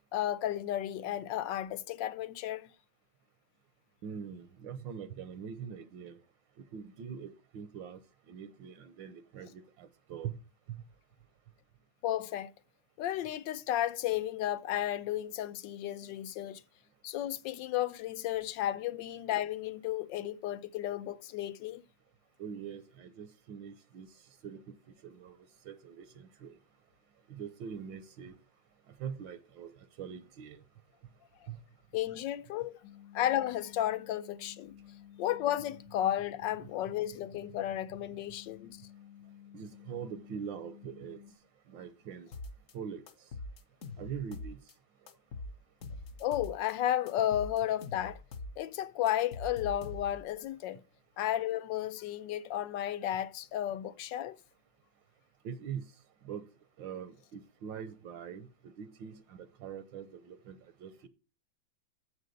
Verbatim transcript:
a culinary and a artistic adventure. Hmm, that sounds like an amazing idea. We could do a cooking class in Italy and then a private art tour. Perfect. We'll need to start saving up and doing some serious research. So, speaking of research, have you been diving into any particular books lately? Oh yes, I just finished this historical fiction novel set in ancient Rome. It was so immersive. I felt like I was actually there. Ancient Rome? I love historical fiction. What was it called? I'm always looking for a recommendations. It is called The Pillar of the Earth by Ken Follett. Have you read it? Oh, I have uh, heard of that. It's a quite a long one, isn't it? I remember seeing it on my dad's uh, bookshelf. It is, but um, it flies by. The details and the characters' development are just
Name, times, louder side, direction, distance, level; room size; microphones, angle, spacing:
voice 1, 0.1-2.7 12.0-12.5 13.0-16.6 17.0-21.8 31.9-32.8 33.1-34.7 35.2-38.8 46.2-48.2 48.6-50.8 51.2-54.4, left 12 dB, 75° left, 1.3 m, -33 dB
voice 2, 4.0-6.2 6.7-8.0 8.3-10.4 10.7-10.8 22.4-24.1 24.4-24.8 25.0-25.4 25.6-26.6 27.3-28.3 29.0-29.7 30.0-30.6 31.5-31.6 39.5-41.2 41.7-42.3 42.7-43.3 44.0-44.6 55.4-55.9 56.2-56.4 56.8-61.1, right 7 dB, 75° right, 1.5 m, -43 dB
sound 1, 32.8-41.3, left 11 dB, 90° left, 2.8 m, -54 dB
sound 2, 42.3-42.7 43.1-44.7 45.1-46.7 47.1-48.6 48.8-50.3, left 2 dB, 50° left, 1.0 m, -43 dB
8.1 x 7.5 x 6.4 m
omnidirectional pair, 2.1 m